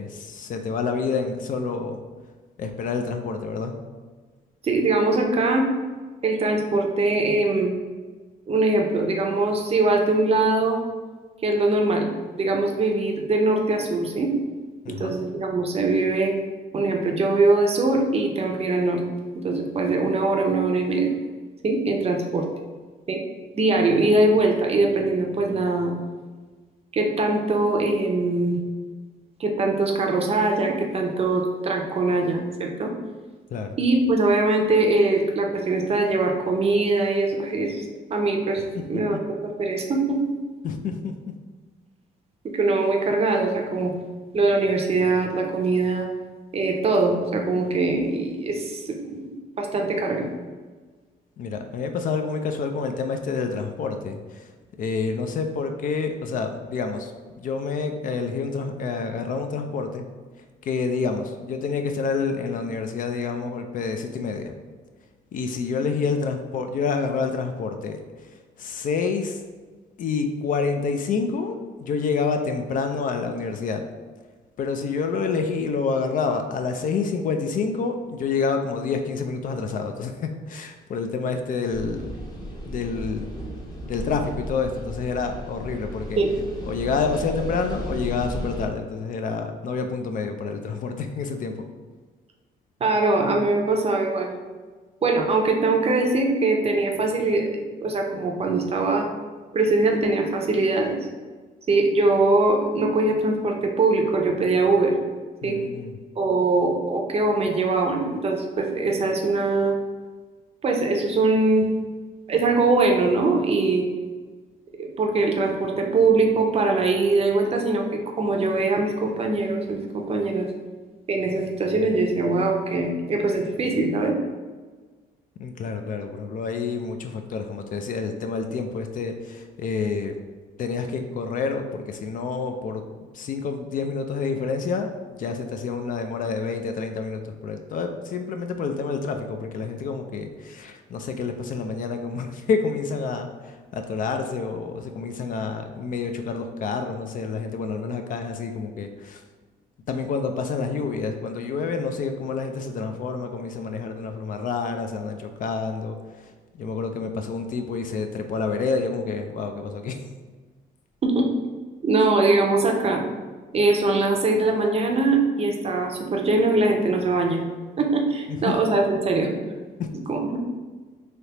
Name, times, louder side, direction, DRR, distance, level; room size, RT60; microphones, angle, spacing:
voice 1, 0.0-2.0 2.6-3.7 14.8-15.2 33.5-33.8 38.7-38.8 39.1-39.2 40.6-41.3 51.4-54.5 54.8-57.1 57.4-60.0 60.6-64.5 65.3-69.4 70.0-73.8 74.6-82.1 82.7-83.3 83.8-86.2 86.7-91.6 105.4-105.9 125.4-130.1 130.6-132.8 133.1-149.2 149.9-160.0 168.3-168.5 169.8-169.9, left 5 dB, 50° left, 6 dB, 0.4 m, -28 dB
voice 2, 4.6-5.7 6.2-7.7 8.5-10.8 11.4-12.1 12.3-14.3 14.9-16.3 16.7-19.0 19.4-21.1 21.6-22.5 23.1-23.2 23.5-25.9 26.9-28.6 29.4-32.9 33.8-37.8 38.1-38.6 38.9-39.2 39.4-40.2 42.5-43.9 44.3-46.1 46.5-49.3 49.6-50.3 86.2-86.3 92.8-94.3 95.0-97.5 97.8-99.1 99.5-101.0 101.7-105.0 105.4-105.6 106.2-109.7 110.6-111.7 112.3-113.8 114.8-120.5 121.1-124.1 161.0-161.3 161.8-163.0 163.5-167.4 167.8-169.3 170.1-170.4, right 3 dB, 35° right, 2 dB, 0.6 m, -22 dB
sound 1, 81.7-88.7, equal, 25° left, 0.8 m, -35 dB
3.4 x 2.7 x 2.9 m, 1.4 s
cardioid pair, 95°, 17 cm